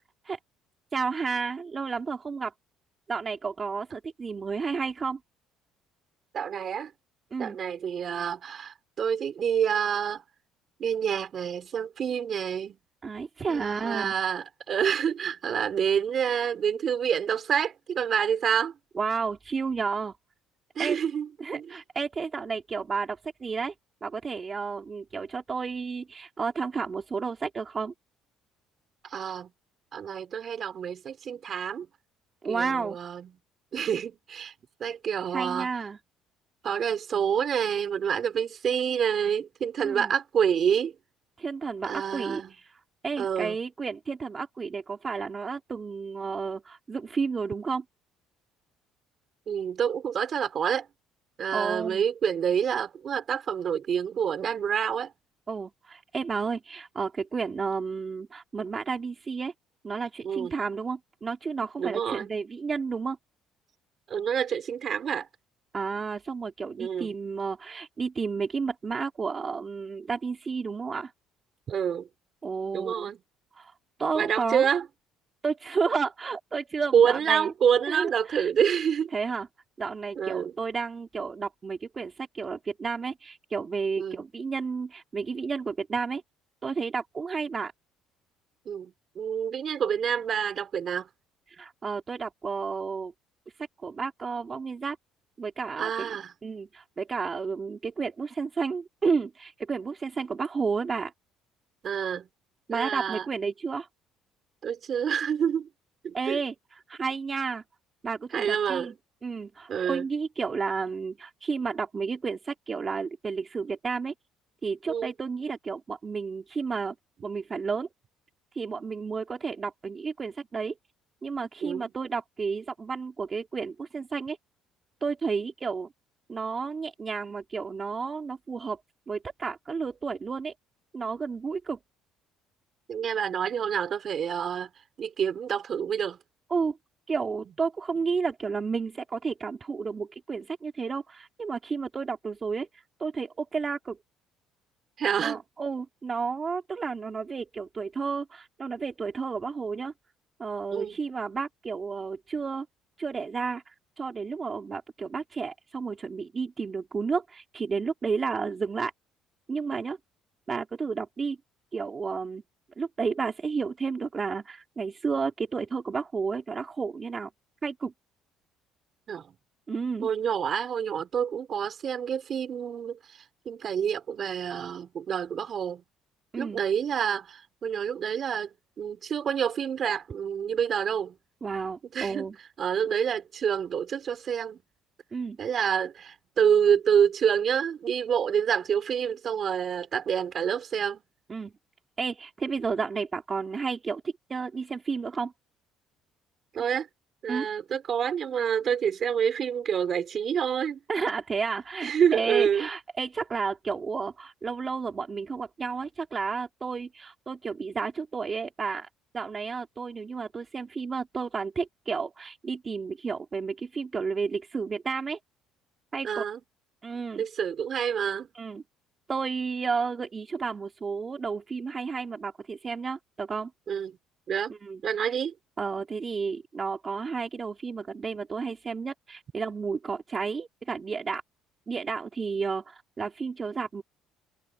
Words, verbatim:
Hê, chào Hà, lâu lắm rồi không gặp. Dạo này cậu có sở thích gì mới hay hay không? Dạo này á, dạo Ừ, này thì ờ, tôi thích đi ờ, nghe nhạc này, xem phim này, ái chà. hoặc là hoặc là đến ờ, đến thư viện đọc sách. Thế còn bà thì sao? Wow, chill nhờ. Ê, ê thế dạo này kiểu bà đọc sách gì đấy? Bà có thể ờ, kiểu cho tôi ờ, tham khảo một số đầu sách được không? À, dạo này tôi hay đọc mấy sách trinh thám, kiểu Wow, ờ, sách kiểu hay uh, nha. pháo đài số này, mật mã Da Vinci này, thiên thần và Ừ, ác quỷ. Thiên thần và ác quỷ. À, Ê, ờ, cái quyển Thiên thần và ác quỷ này có phải là nó đã từng ờ, dựng phim rồi đúng không? ừ, tôi cũng không rõ, chắc là có đấy. À, Ồ. mấy quyển đấy là cũng là tác phẩm nổi tiếng của Dan Brown ấy. Ồ, ê bà ơi, ờ, cái quyển um, Mật mã Da Vinci ấy, nó là chuyện trinh Ừ, thám đúng không? Nó chứ nó không phải đúng là chuyện rồi. về vĩ nhân đúng không? Ừ, nó là chuyện sinh thám ạ. À, xong rồi kiểu đi Ừ, tìm ờ, đi tìm mấy cái mật mã của um, Da Vinci đúng không ạ? ừ, Ồ, đúng rồi. tôi Bà cũng đọc có, chưa? tôi chưa, tôi chưa Cuốn dạo lắm, này. cuốn lắm, đọc thử đi. Thế hả? Dạo này kiểu Ừ, tôi đang kiểu đọc mấy cái quyển sách kiểu ở Việt Nam ấy, kiểu về kiểu ừ, vĩ nhân, mấy cái vĩ nhân của Việt Nam ấy. Tôi thấy đọc cũng hay bà. ừ. Ừ, vĩ nhân của Việt Nam bà đọc quyển nào? Ờ, tôi đọc ờ, sách của bác ờ, Võ Nguyên Giáp với cả cái À, ừ, với cả ừm, cái quyển bút sen xanh cái quyển bút sen xanh của bác Hồ ấy bà. à, Bà đã đọc mấy là quyển đấy chưa? tôi chưa. Ê, hay nha. Bà cứ thử Hay đọc lắm mà. đi. Ừ, tôi Ừ, nghĩ kiểu là ừm, khi mà đọc mấy cái quyển sách kiểu là về lịch sử Việt Nam ấy thì trước đây ừ, tôi nghĩ là kiểu bọn mình khi mà bọn mình phải lớn thì bọn mình mới có thể đọc được những cái quyển sách đấy. Nhưng mà khi mà ừ, tôi đọc cái giọng văn của cái quyển bút sen xanh ấy, tôi thấy kiểu nó nhẹ nhàng mà kiểu nó nó phù hợp với tất cả các lứa tuổi luôn ấy. Nó gần gũi cực. nghe bà nói thì hôm nào tôi phải ờ, đi kiếm đọc thử mới được. Ừ, kiểu tôi cũng không nghĩ là kiểu là mình sẽ có thể cảm thụ được một cái quyển sách như thế đâu. Nhưng mà khi mà tôi đọc được rồi ấy, tôi thấy ok la cực. Thế à? Nó, ừ, nó tức là nó nói về kiểu tuổi thơ, nó nói về tuổi thơ của bác Hồ nhá. Ờ, Ừ, khi mà bác kiểu ờ, chưa chưa đẻ ra cho đến lúc mà bác, kiểu bác trẻ xong rồi chuẩn bị đi tìm đường cứu nước thì đến lúc đấy là dừng lại. Nhưng mà nhá, bà cứ thử đọc đi, kiểu ờm, lúc đấy bà sẽ hiểu thêm được là ngày xưa cái tuổi thơ của bác Hồ ấy nó đã khổ như nào, hay cực. ừ. Ừ, Hồi nhỏ ấy, hồi nhỏ tôi cũng có xem cái phim phim tài liệu về ờ, cuộc đời của Bác Hồ. Lúc ừ, đấy là hồi nhỏ lúc đấy là ừ, chưa có nhiều phim rạp ừ, như bây giờ đâu. wow, ồ, Ở lúc đấy là trường tổ chức cho xem. ừ, Thế là từ từ trường nhá, đi bộ đến rạp chiếu phim xong rồi tắt đèn cả lớp xem. ừ. Ê, thế bây giờ dạo này bà còn hay kiểu thích ờ, đi xem phim nữa không? Tôi á, Ừ, à, tôi có nhưng mà tôi chỉ xem mấy phim kiểu giải trí thôi. à, thế à? Ê, Ừ. ê chắc là kiểu ờ, lâu lâu rồi bọn mình không gặp nhau ấy, chắc là tôi tôi kiểu bị già trước tuổi ấy bà. Dạo này ờ, tôi nếu như mà tôi xem phim ờ, tôi toàn thích kiểu đi tìm hiểu về mấy cái phim kiểu về lịch sử Việt Nam ấy, hay cực. À, Ừ, lịch sử cũng hay mà. ừ. Tôi ờ, gợi ý cho bà một số đầu phim hay hay mà bà có thể xem nhá, được không? Ừ, được, Ừ. rồi nói đi. Ờ, thế thì nó có hai cái đầu phim mà gần đây mà tôi hay xem nhất, đấy là Mùi cỏ cháy với cả Địa đạo. Địa đạo thì ờ, là phim chiếu rạp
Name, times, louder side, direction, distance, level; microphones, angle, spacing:
voice 1, 0.9-2.5 3.1-5.2 7.3-7.6 13.0-14.1 19.0-20.2 20.8-21.0 21.4-23.7 24.0-27.9 32.4-33.0 35.3-36.0 39.8-40.1 41.4-42.6 43.0-47.8 51.5-52.0 55.5-59.5 59.8-63.2 65.7-71.1 72.4-73.1 73.5-73.7 74.0-74.7 75.4-77.5 77.9-78.5 79.1-79.5 79.8-86.2 86.6-87.7 91.5-93.1 93.8-95.0 95.4-96.1 96.4-101.1 102.7-103.9 106.1-107.6 108.0-108.9 109.2-114.1 114.6-116.9 117.2-117.9 118.5-120.7 121.2-124.4 125.0-125.9 126.3-128.8 129.1-130.5 130.9-131.8 136.5-136.8 137.1-144.0 145.2-149.9 150.4-152.7 153.0-158.9 159.5-160.0 160.5-161.4 161.7-162.4 162.8-167.3 167.6-167.9 169.7-170.1 176.3-176.6 181.4-182.4 185.1-185.4 191.3-191.5 192.0-195.3 197.3-197.5 200.9-208.9 209.1-215.2 215.9-216.2 216.8-217.2 218.3-218.6 219.1-223.5 224.6-224.8 225.6-231.2 231.7-233.8, right 5 dB, 30° right, 4.1 m, -32 dB
voice 2, 6.3-6.9 7.4-10.2 10.8-12.8 13.5-18.7 20.7-21.7 29.0-29.5 29.9-31.9 32.5-33.3 33.7-34.5 34.8-35.7 36.6-40.9 41.8-42.5 43.2-43.6 49.5-50.9 51.4-55.1 60.2-60.5 61.8-62.3 64.1-65.3 66.8-67.1 71.7-72.1 72.7-73.2 74.1-74.8 76.9-79.1 80.2-80.5 84.0-84.2 88.6-91.1 95.8-96.3 101.8-102.3 102.7-103.3 104.6-105.7 106.0-106.4 108.3-108.9 109.7-110.0 114.9-115.1 121.6-121.9 132.9-134.7 135.0-136.2 145.0-145.4 150.7-151.0 169.1-169.3 170.0-173.0 173.4-175.8 176.4-181.2 181.9-182.3 182.6-184.6 185.4-191.0 196.5-196.9 197.2-200.8 201.8-202.7 216.0-216.4 217.1-218.3 223.7-223.9 224.3-224.5 224.8-225.3, right 8 dB, 50° right, 5.1 m, -27 dB
cardioid pair, 95°, 0 cm